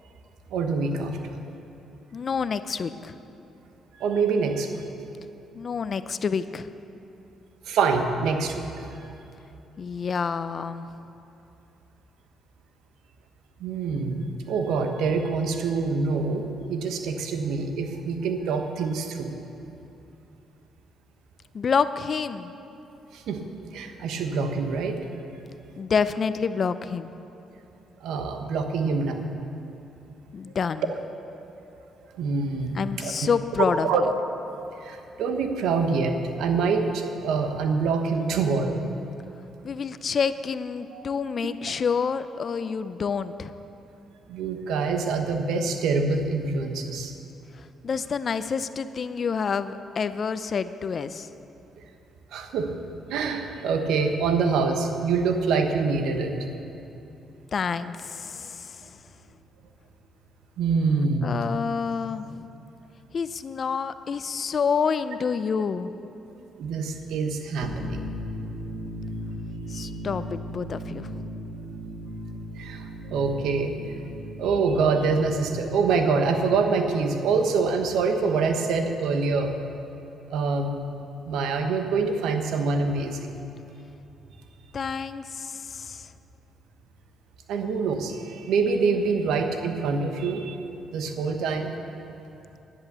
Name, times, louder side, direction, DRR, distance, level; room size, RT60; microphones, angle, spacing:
voice 1, 0.5-1.4 4.0-4.8 7.7-8.9 13.6-19.3 23.1-23.4 23.7-25.0 25.3-25.4 28.0-29.2 32.2-33.3 33.8-34.0 34.8-38.8 40.9-41.0 44.3-47.1 52.3-52.7 53.1-56.3 60.6-61.4 66.6-68.0 69.8-69.9 72.6-73.7 74.4-79.5 80.3-80.8 81.2-83.3 87.5-90.6 90.9-91.7, right 4 dB, 85° right, 5 dB, 1.2 m, -25 dB
voice 2, 2.1-3.1 5.5-6.7 9.8-10.9 21.5-22.5 25.8-27.1 30.3-30.9 32.7-34.1 39.6-43.5 47.8-51.3 57.5-58.8 61.2-62.4 63.1-65.9 69.7-71.1 84.7-86.1, left 6 dB, 45° left, 13 dB, 0.5 m, -28 dB
sound 1, 67.6-79.0, equal, 5° left, 2.8 m, -38 dB
11.0 x 11.0 x 6.9 m, 2.8 s
cardioid pair, 90°, 0 cm